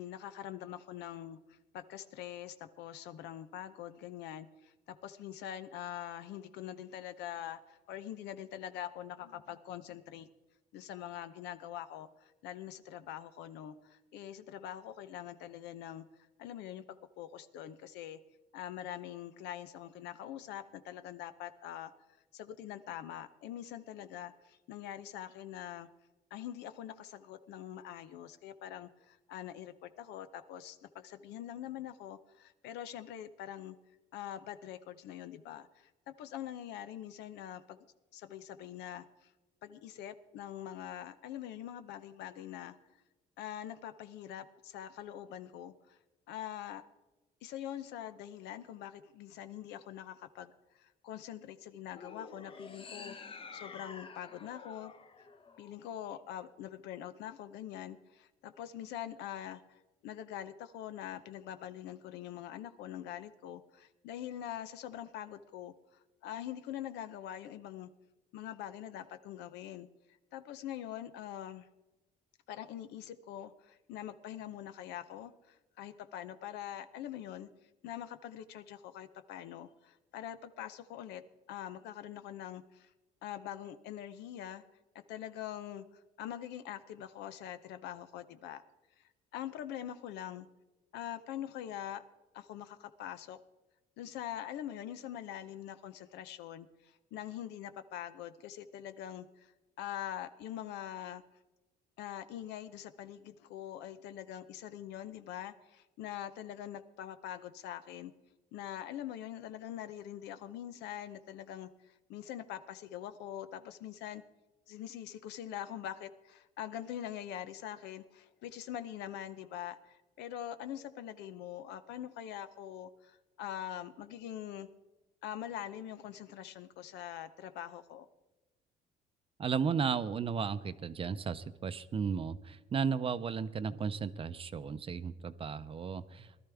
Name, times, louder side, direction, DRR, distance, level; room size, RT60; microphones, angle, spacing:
voice 1, 0.0-10.3 10.7-16.0 16.4-16.8 17.2-18.2 18.5-21.9 22.3-25.9 26.3-33.7 34.1-37.8 38.1-39.3 39.6-42.8 43.4-46.0 46.3-46.9 47.4-54.9 55.6-59.8 60.0-65.7 66.2-67.9 68.3-69.9 70.3-71.7 72.5-77.5 77.8-81.2 81.5-82.9 83.2-84.6 84.9-85.8 86.2-88.6 89.3-90.5 90.9-92.0 92.3-93.4 94.0-99.5 99.8-101.2 102.0-108.1 108.5-114.2 114.7-124.7 125.2-128.1, left 11 dB, 85° left, 12 dB, 0.8 m, -44 dB
sound 1, 51.9-56.2, left 4 dB, 30° left, 0.9 m, -49 dB
voice 2, 129.4-136.4, right 6 dB, 35° right, 13 dB, 0.6 m, -34 dB
19.0 x 12.5 x 3.5 m, 1.1 s
cardioid pair, 110°, 17 cm